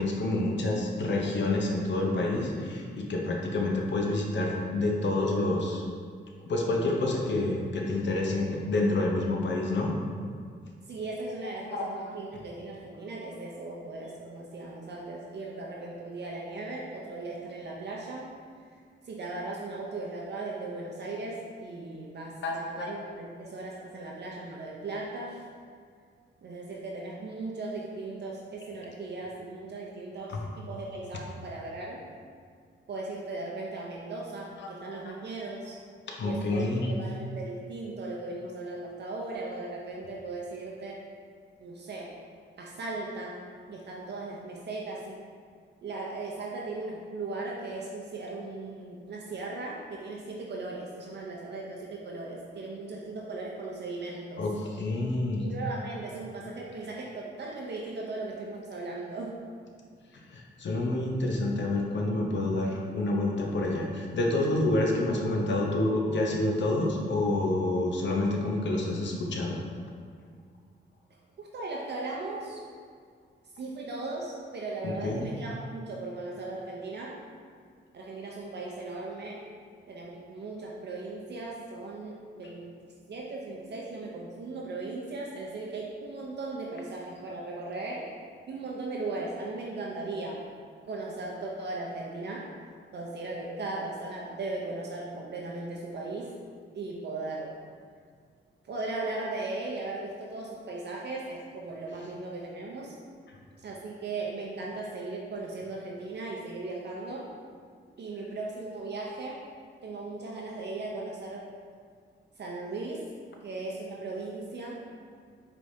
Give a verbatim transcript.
tienes como muchas regiones en todo el país y que prácticamente puedes visitar de todos los, pues cualquier cosa que, que te interese dentro del mismo país, ¿no? Sí, esa es una de las cosas más lindas que tiene Argentina, que es eso, puedes, como decíamos antes, ir de repente un día a la nieve, otro día estar en la playa. Si te agarras un auto desde acá, desde Buenos Aires, y vas a cuarenta, tres horas, estás en la playa en Mar del Plata. Es decir, que tenés muchas distintas escenografías, muchos distintos tipos de paisajes para ver. Puedes irte de repente a Mendoza, que están los bañedos, y es Ok. totalmente distinto a lo que venimos hablando hasta ahora, o de repente puedes irte, no sé, a Salta, y están todas las mesetas. La, eh, Salta tiene un lugar que es un cier- un- una sierra que tiene siete colores, se llama la Sierra de los Siete Colores, tiene muchos distintos colores por los sedimentos. Ok. Y nuevamente es un pasaje, paisaje totalmente distinto a todo lo que estuvimos hablando. Suena muy interesante, a ver cuándo me puedo dar una vuelta por allá. De todos los lugares que me has comentado, ¿tú ya has ido a todos o solamente como que los has escuchado? Justo de los que hablamos, sí fui todos, pero la Ok. verdad es que me queda mucho por conocer de Argentina. Argentina es un país enorme, tenemos muchas provincias, son veintisiete, veintiséis, si no me confundo, provincias, es decir, que hay un montón de paisajes para recorrer y un montón de lugares. A mí me encantaría conocer to- toda la Argentina, considero que cada persona debe conocer completamente su país y poder, poder hablar de él y haber visto todos sus paisajes, es como lo más lindo que tenemos. Así que me encanta seguir conociendo Argentina y seguir viajando. Y mi próximo viaje, tengo muchas ganas de ir a conocer San Luis, que es una provincia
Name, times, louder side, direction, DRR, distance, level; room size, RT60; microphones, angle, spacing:
voice 1, 0.0-5.8 6.5-10.0 11.7-11.9 22.4-22.9 30.3-30.4 34.6-34.7 35.0-35.1 36.1-37.0 54.4-55.4 60.3-69.6 74.8-75.3, left 2 dB, 65° left, 0 dB, 0.7 m, -28 dB
voice 2, 10.9-18.3 19.0-25.4 26.4-32.0 32.9-35.8 36.2-41.0 41.6-42.1 42.6-43.4 43.7-45.2 45.8-54.4 55.4-59.3 71.4-72.6 73.5-77.2 77.9-79.4 79.9-82.8 83.1-88.1 88.5-90.4 90.8-92.5 92.9-96.3 96.7-97.5 98.6-103.0 103.6-107.3 108.0-109.4 109.8-111.5 112.4-113.0 113.4-114.8, right 2 dB, 60° right, -3 dB, 0.6 m, -37 dB
4.9 x 3.3 x 2.6 m, 2.1 s
cardioid pair, 70°, 20 cm